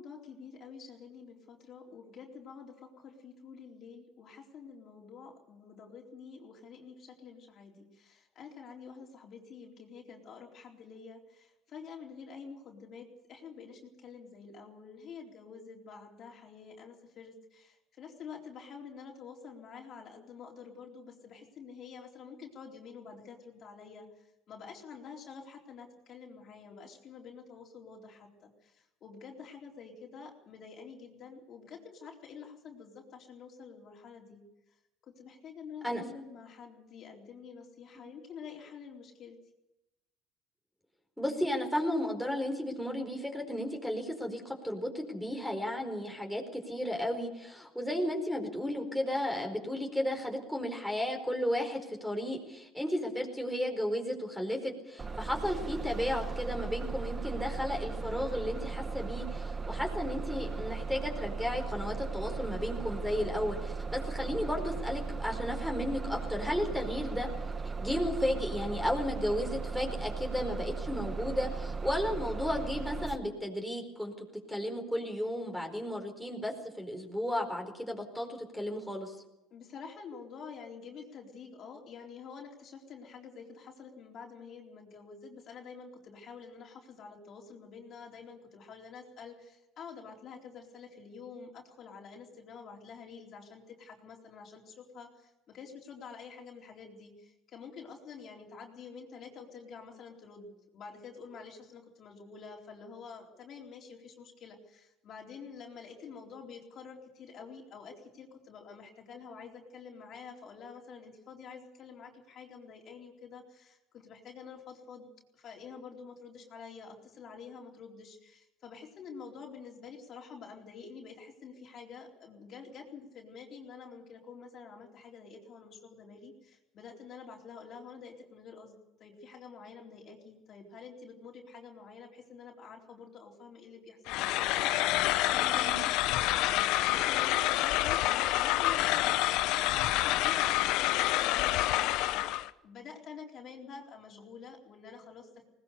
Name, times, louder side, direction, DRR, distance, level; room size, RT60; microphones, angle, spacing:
voice 1, 0.0-34.4 35.0-39.4 79.5-115.1 115.3-139.2 139.7-142.3 142.6-145.4, left 5 dB, 50° left, 0 dB, 4.0 m, -48 dB
voice 2, 41.2-67.3 67.8-74.1 74.5-79.1 135.5-135.8, left 1 dB, ahead, 3 dB, 4.6 m, -34 dB
Bus, 55.0-73.2, right 4 dB, 25° right, 1.2 m, -37 dB
sound 1, 134.1-142.5, left 16 dB, 75° left, 0.8 m, -28 dB
20.0 x 19.5 x 6.9 m, 0.95 s
supercardioid pair, 105°, 0 cm